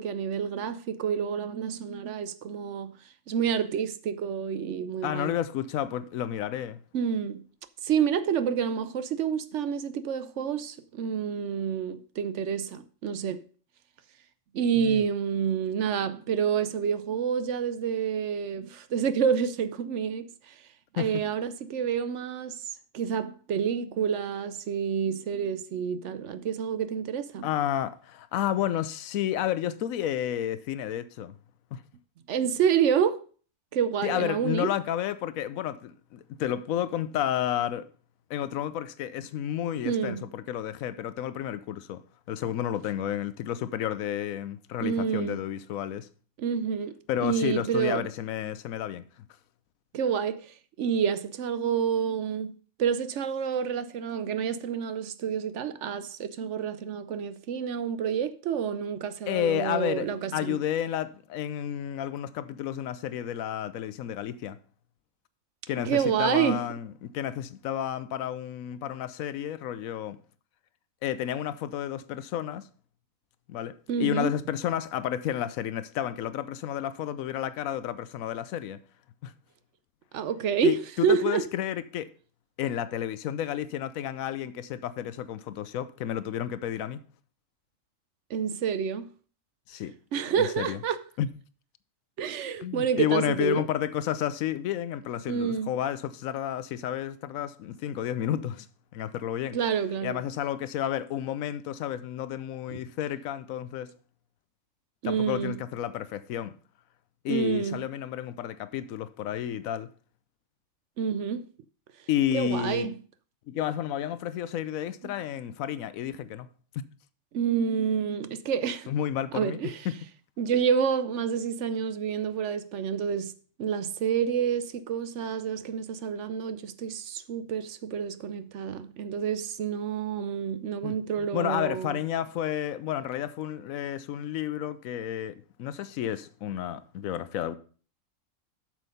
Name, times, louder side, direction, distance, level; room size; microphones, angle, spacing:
voice 1, 0.0-2.9 3.3-5.3 6.9-7.4 7.8-13.4 14.5-20.5 20.9-22.6 22.9-27.5 32.3-33.2 33.7-34.7 39.8-40.2 44.8-45.4 46.4-46.9 47.2-48.1 49.9-52.5 52.8-60.6 65.9-66.6 73.9-74.3 80.1-81.4 88.3-89.1 90.1-91.0 92.2-93.6 95.3-95.7 99.5-100.2 102.7-102.8 105.0-105.6 107.3-107.8 111.0-111.5 112.3-112.9 115.0-115.1 117.3-118.9 119.3-119.8 120.4-123.3 123.6-132.0, right 7 dB, 65° right, 0.9 m, -28 dB
voice 2, 5.0-6.8 14.8-15.0 21.0-21.1 27.4-31.3 31.7-31.8 34.0-37.9 38.3-46.1 47.1-49.0 59.3-64.6 65.7-70.2 71.0-72.7 73.5-78.8 79.2-79.3 80.6-82.1 82.6-87.0 89.7-89.9 90.4-90.8 91.2-91.3 92.6-98.7 98.9-99.6 100.0-103.9 105.0-106.5 107.2-109.9 112.1-112.9 113.5-116.5 118.9-119.6 119.8-120.0 130.8-131.0 131.3-137.6, left 10 dB, 85° left, 1.1 m, -31 dB
7.7 x 6.3 x 5.2 m
omnidirectional pair, 1.4 m